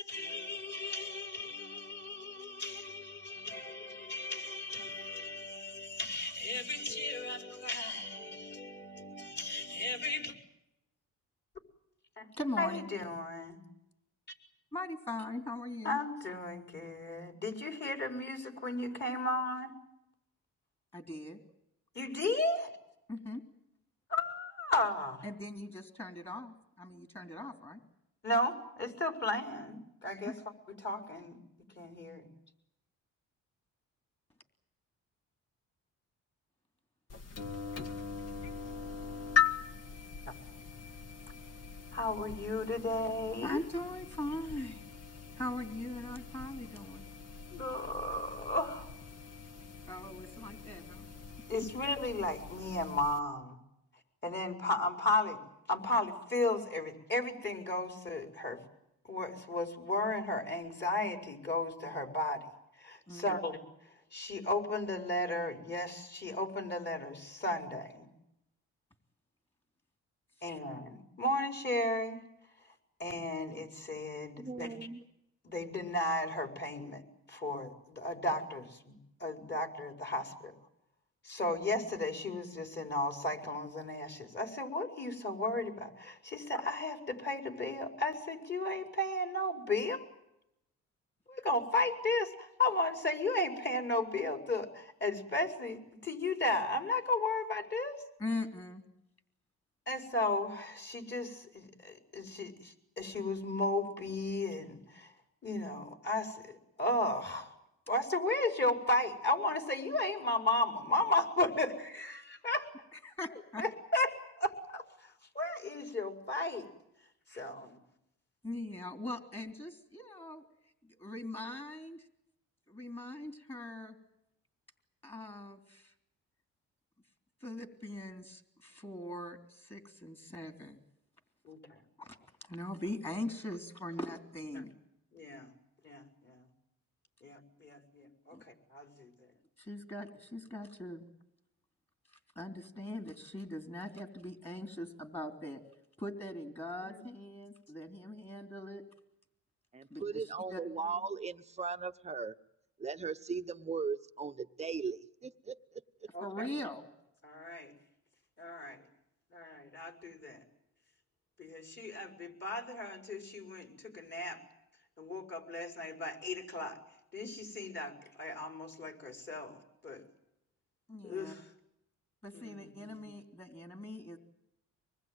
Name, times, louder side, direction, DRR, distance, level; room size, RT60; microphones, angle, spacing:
voice 1, 0.0-10.3 12.2-12.3 12.6-13.6 15.8-19.8 22.0-22.7 24.1-25.2 28.2-30.3 30.8-31.4 31.8-32.2 41.9-43.6 47.5-48.9 51.5-53.6 54.2-55.4 55.7-58.6 59.1-62.4 62.8-63.6 64.1-68.1 70.4-72.2 73.0-74.9 75.4-77.0 77.3-78.9 79.2-80.5 81.2-90.1 91.3-98.0 99.9-105.1 105.4-107.5 107.9-112.7 113.6-114.1 114.4-114.8 115.4-116.7 117.3-117.8 131.5-131.6 135.1-135.5 135.8-136.4 137.2-138.4 138.7-139.1 146.8-147.0 156.1-156.5 157.2-157.7 158.4-158.8 159.3-160.4 161.4-164.4 165.0-166.8 167.1-167.9 168.2-169.6 169.8-170.0 171.0-171.4 172.3-173.0, left 2 dB, 35° left, 4 dB, 5.2 m, -34 dB
voice 2, 12.3-12.9 14.7-16.0 20.9-21.4 23.1-23.4 25.2-27.8 30.2-30.3 43.4-44.8 45.3-47.1 49.9-51.0 63.1-63.4 70.5-70.6 98.2-98.8 112.9-113.6 118.4-120.4 120.8-122.0 122.7-123.9 125.0-125.9 127.4-130.8 132.0-134.7 138.3-138.4 139.6-141.0 142.3-145.6 146.0-148.8 149.9-150.6 156.2-156.8 170.9-171.3 172.2-174.2, left 1 dB, 20° left, 5 dB, 3.4 m, -41 dB
sound 1, 37.1-53.2, left 7 dB, 55° left, 2.1 m, -40 dB
voice 3, 74.4-75.0 149.7-152.3 152.8-155.5, right 5 dB, 20° right, 8 dB, 1.0 m, -38 dB
25.5 x 20.5 x 9.1 m, 0.81 s
cardioid pair, 90°, 30 cm